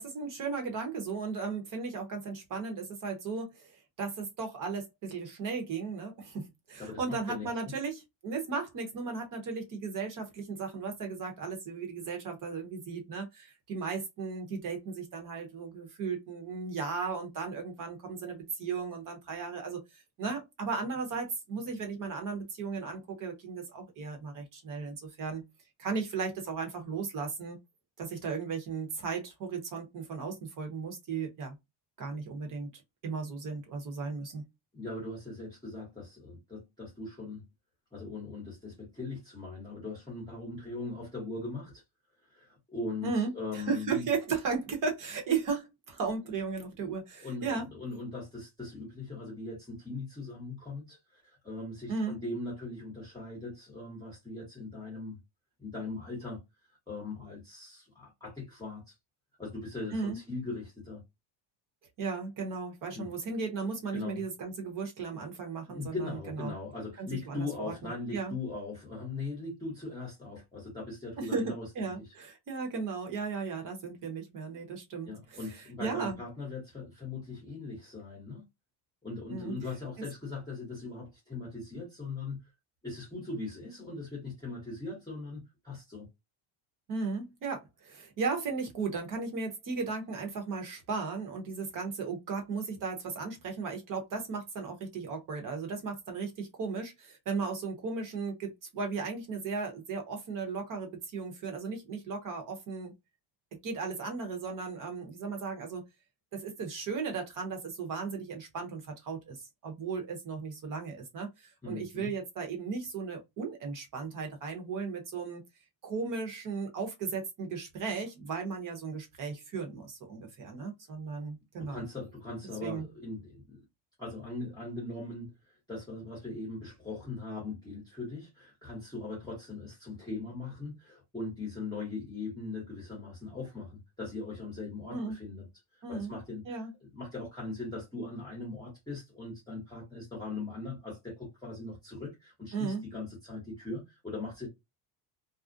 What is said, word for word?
ist 'n schöner Gedanke so und, ähm, finde ich auch ganz entspannend. Es ist halt so, dass es doch alles bisschen schnell ging, ne? Ja, das Und dann macht ja hat man nix, ne? natürlich ne, es macht nix, nur man hat natürlich die gesellschaftlichen Sachen. Du hast ja gesagt, alles, wie die Gesellschaft das irgendwie sieht, ne? Die meisten, die daten sich dann halt so gefühlt 'n Jahr und dann irgendwann kommen sie in 'ne Beziehung und dann drei Jahre, also, ne? Aber andererseits muss ich, wenn ich meine anderen Beziehungen angucke, ging das auch eher immer recht schnell. Insofern kann ich vielleicht das auch einfach loslassen, dass ich da irgendwelchen Zeithorizonten von außen folgen muss, die, ja, gar nicht unbedingt immer so sind oder so sein müssen. Ja, aber du hast ja selbst gesagt, dass äh, da dass du schon also ohne ohne das despektierlich zu meinen, aber du hast schon 'n paar Umdrehungen auf der Uhr gemacht. Und, Mhm. ähm, wie Vielen Dank. Ja, paar Umdrehungen auf der Uhr. und und Ja. und und dass das das Übliche, also wie jetzt 'n Teenie zusammenkommt, ähm, sich von Mhm. dem natürlich unterscheidet, ähm, was du jetzt in deinem in deinem Alter, ähm, als a adäquat also du bist ja schon Mhm. zielgerichteter. Ja, genau. Ich weiß schon, Mhm. wo's hingeht und dann muss man nicht mehr Genau. dieses ganze Gewurschtel am Anfang machen, sondern Genau, genau, genau. Also, kann sich leg du woanders auf, verorten. nein, leg Ja. du auf. Ähm, ne, leg du zuerst auf. Also, da bist du ja drüber hinaus, denke Ja, ich. ja, genau. Ja, ja, ja, da sind wir nicht mehr. Ne, das stimmt. Ja, und bei deinem Ja. Partner wird's ver vermutlich ähnlich sein, ne? Und und Mhm. und du hast ja auch Es selbst gesagt, dass ihr das überhaupt nicht thematisiert, sondern es ist gut so, wie's ist und es wird nicht thematisiert, sondern passt so. Mhm, ja. Ja, finde ich gut. Dann kann ich mir jetzt die Gedanken einfach mal sparen und dieses ganze: „Oh Gott, muss ich da jetzt was ansprechen?“ Weil ich glaube, das macht's dann auch richtig awkward. Also, das macht's dann richtig komisch, wenn man aus so 'nem komischen gez weil wir eigentlich 'ne sehr, sehr offene, lockere Beziehung führen. Also, nicht nicht locker, offen, geht alles andere, sondern, ähm, wie soll man sagen, also, das ist das Schöne da dran, dass es so wahnsinnig entspannt und vertraut ist, obwohl es noch nicht so lange ist, ne? Und ich will Mhm. jetzt da eben nicht so 'ne Unentspanntheit reinholen mit so 'nem komischen, aufgesetzten Gespräch, weil man ja so 'n Gespräch führen muss, so ungefähr, ne? Sondern Du genau. kannst da du kannst aber Deswegen in in also ange angenommen, das, was was wir eben besprochen haben, gilt für dich, kannst du aber trotzdem es zum Thema machen und diese neue Ebene gewissermaßen aufmachen, dass ihr euch am selben Ort Mhm. befindet. Weil es Mhm. macht den Ja. macht ja auch keinen Sinn, dass du an einem Ort bist und dein Partner ist noch an 'nem anderen. Also, der guckt quasi noch zurück und schließt die Mhm. ganze Zeit die Tür oder macht sie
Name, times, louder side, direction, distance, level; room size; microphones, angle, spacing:
voice 1, 0.0-25.4 25.8-27.6 28.0-31.5 32.0-34.4 43.0-47.6 51.9-52.2 59.9-60.2 62.0-66.5 67.0-68.3 71.2-76.2 79.3-79.5 86.9-102.9 103.6-105.8 106.3-109.4 109.6-115.4 115.8-121.8 122.6-122.9 134.9-135.2 135.8-136.1 136.5-136.7 142.5-142.8, right 4 dB, 40° right, 0.8 m, -36 dB
voice 2, 6.8-7.5 34.7-37.4 37.9-41.8 42.3-44.1 47.2-55.2 55.6-56.4 56.9-58.9 59.4-61.0 62.9-63.1 63.9-64.2 65.7-71.9 75.1-78.4 79.0-82.4 82.8-86.1 111.6-112.1 121.6-123.6 124.0-135.4 135.7-136.5 136.8-144.5, left 3 dB, 10° left, 0.7 m, -40 dB
2.4 x 2.0 x 2.4 m
cardioid pair, 160°, 49 cm